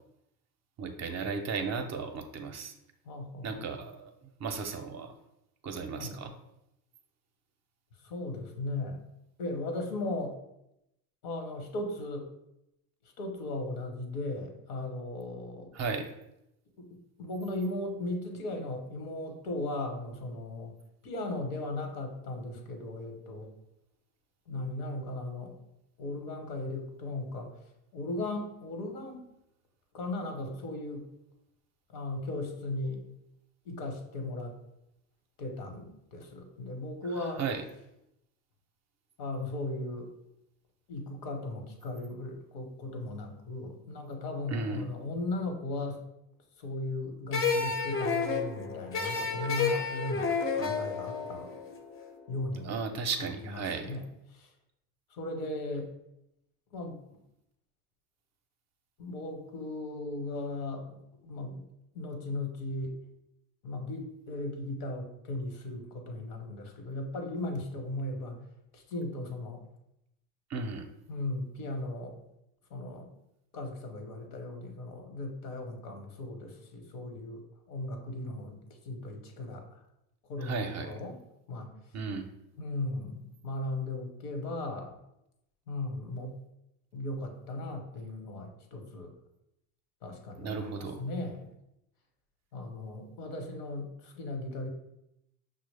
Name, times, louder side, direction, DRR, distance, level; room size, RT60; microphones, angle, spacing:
voice 1, 0.8-2.7 3.4-4.1 4.4-5.1 5.6-6.3 15.7-16.1 37.2-37.6 44.5-44.9 52.6-53.9 70.5-70.9 80.4-80.9 81.9-82.3 90.4-91.0, right 5 dB, 35° right, 5 dB, 0.5 m, -35 dB
voice 2, 3.0-3.5 5.9-6.2 8.0-9.0 9.4-10.4 11.2-12.3 13.2-15.7 16.8-20.8 21.0-23.5 24.5-25.5 26.0-27.5 27.9-29.2 29.9-31.1 31.9-33.1 33.6-34.6 35.4-37.4 39.2-40.1 40.9-46.0 46.6-51.5 52.3-52.8 53.2-54.0 54.3-54.5 55.1-55.9 56.7-57.2 59.0-61.6 61.9-63.0 63.6-68.4 68.7-69.6 71.1-72.2 72.7-73.1 73.5-77.4 77.7-78.6 78.8-79.6 80.3-81.2 81.5-81.7 82.6-85.0 85.7-86.4 86.9-89.1 90.0-91.5 92.5-94.7, left 2 dB, 75° left, 4 dB, 1.0 m, -37 dB
sound 1, 47.3-52.4, left 5 dB, 30° left, 0.5 m, -31 dB
5.8 x 2.0 x 3.2 m, 0.84 s
hypercardioid pair, 80°, 46 cm